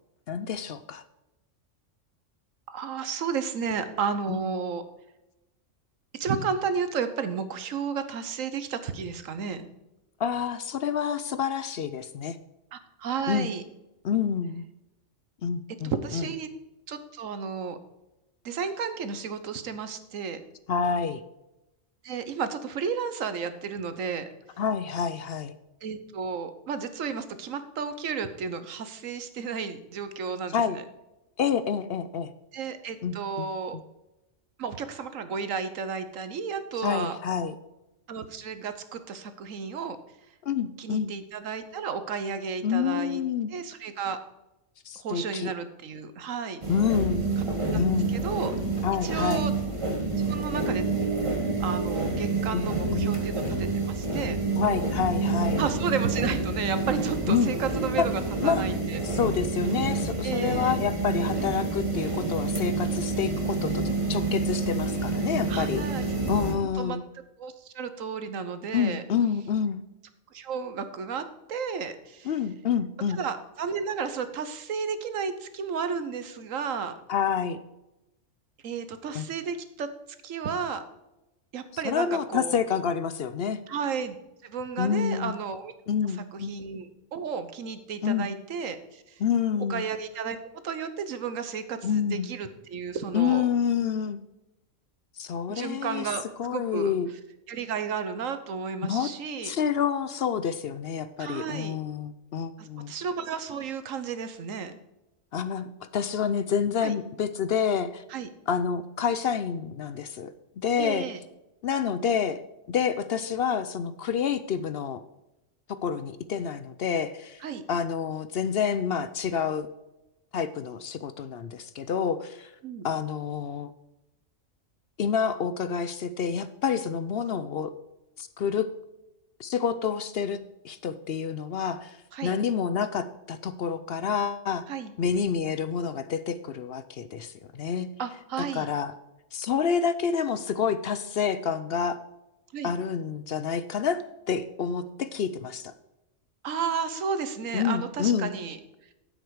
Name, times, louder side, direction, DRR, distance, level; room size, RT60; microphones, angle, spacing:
voice 1, 0.3-1.0 4.3-4.5 10.2-12.4 13.3-13.5 14.0-14.6 15.4-16.3 20.7-21.2 24.6-25.6 30.5-30.8 31.4-32.3 33.0-33.5 33.7-33.8 36.8-37.5 40.4-41.1 42.6-43.5 44.9-45.5 46.7-47.3 47.7-48.1 48.8-49.5 52.5-53.1 54.6-55.6 57.3-57.5 58.0-58.1 58.4-58.6 59.0-63.8 64.1-65.8 66.3-67.0 68.7-69.8 72.2-73.2 77.1-77.6 79.1-79.3 81.8-83.6 84.8-85.3 85.9-86.5 88.0-88.3 89.2-89.8 91.8-92.3 93.1-94.2 95.2-96.1 96.4-97.1 98.8-99.1 99.4-102.9 105.3-108.0 108.5-111.1 111.6-112.4 112.7-115.0 115.7-117.4 117.7-119.7 120.3-122.5 122.8-123.7 125.0-127.7 128.2-128.7 129.4-130.4 130.6-132.0 132.2-134.6 135.0-137.9 138.4-138.9 139.3-142.0 142.6-145.7 147.5-148.3, left 7 dB, 60° left, 13 dB, 0.7 m, -28 dB
voice 2, 2.7-4.8 6.1-9.7 12.7-13.6 15.8-16.5 16.9-17.8 18.4-20.4 22.0-24.3 25.8-30.8 32.5-33.8 34.6-37.2 38.1-40.0 40.8-43.2 43.5-44.2 45.0-46.6 47.4-47.5 47.7-47.8 48.1-48.5 49.0-49.5 50.2-50.8 51.6-54.4 55.6-59.2 60.2-60.8 65.5-66.0 66.6-67.0 67.4-69.0 70.3-72.3 73.1-76.9 78.6-79.9 80.2-80.8 81.5-82.6 83.7-84.2 84.4-85.7 86.3-89.2 89.7-90.4 90.6-93.5 95.5-96.2 96.5-97.0 97.5-99.6 101.2-101.8 102.6-104.7 106.8-106.9 108.1-108.3 110.8-111.2 117.4-117.6 122.6-122.9 132.1-132.3 134.7-134.9 138.0-138.7 142.5-142.7 146.4-148.6, right 6 dB, 90° right, 11 dB, 1.3 m, -33 dB
sound 1, 46.6-66.5, right 3 dB, 25° right, 1.8 m, -28 dB
9.4 x 7.9 x 4.8 m, 0.95 s
omnidirectional pair, 1.3 m